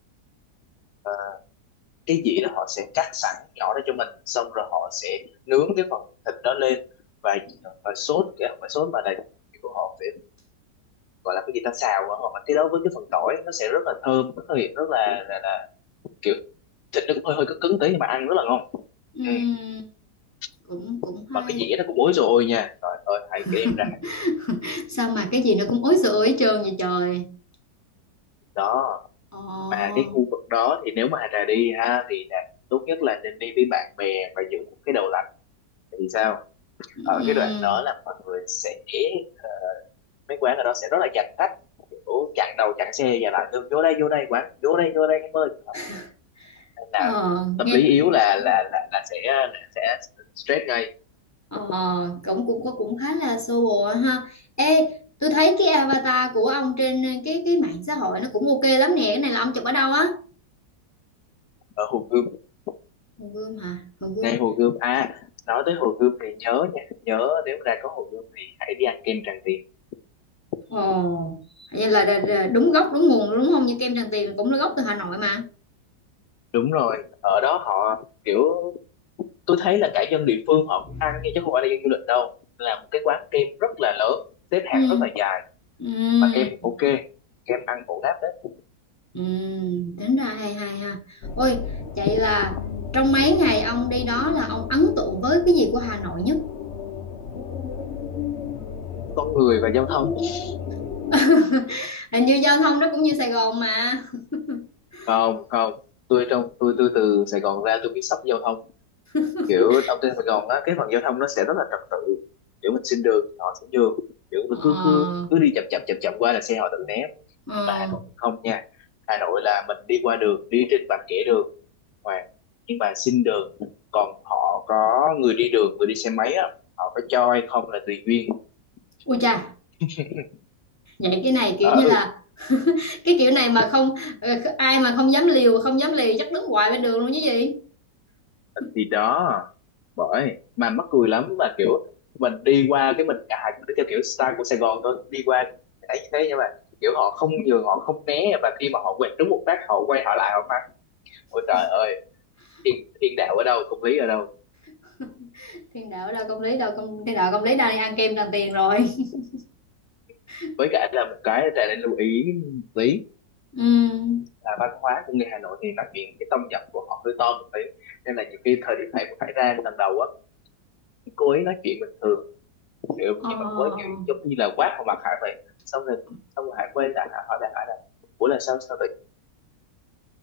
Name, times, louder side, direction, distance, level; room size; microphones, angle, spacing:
voice 1, 1.0-1.4 2.1-6.8 7.2-9.2 9.6-10.1 11.2-15.7 16.2-16.4 16.9-18.8 19.2-19.4 21.3-23.9 28.6-29.0 29.7-32.4 32.7-35.3 35.9-36.4 37.1-39.8 40.3-41.5 42.1-45.8 46.8-47.2 47.6-50.0 50.4-50.9 61.8-62.4 64.2-69.6 76.5-78.7 79.5-82.3 82.6-84.2 84.5-85.4 86.2-87.1 87.5-88.4 99.2-100.5 105.1-105.8 106.1-108.6 109.5-112.2 112.6-114.0 114.3-117.1 117.7-118.6 119.1-121.5 122.0-122.3 122.7-126.5 126.8-128.4 129.8-130.3 131.6-132.0 138.7-139.5 140.0-141.8 142.2-145.5 145.9-146.5 146.8-150.7 151.1-152.0 152.6-154.3 160.6-163.0 164.4-170.1 171.2-172.2 172.9-175.4 175.7-176.0 176.4-177.8 178.2-178.9, left 11 dB, 75° left, 1.2 m, -23 dB
voice 2, 19.1-19.9 20.7-21.7 23.5-27.3 29.3-30.2 37.0-37.8 45.7-46.1 47.0-48.1 48.4-48.5 51.5-60.2 63.2-64.4 70.7-71.4 71.7-75.5 84.7-85.1 85.8-86.7 89.1-91.0 91.4-92.5 92.9-96.5 101.1-104.7 104.9-105.1 109.1-109.9 114.5-115.3 117.5-118.0 129.1-129.5 131.0-132.1 132.4-137.6 151.5-151.6 155.0-159.4 160.3-160.5 163.5-164.2 172.9-174.1, left 2 dB, 10° left, 1.1 m, -22 dB
sound 1, 91.2-101.2, left 6 dB, 50° left, 0.9 m, -32 dB
7.7 x 3.6 x 5.5 m
omnidirectional pair, 1.9 m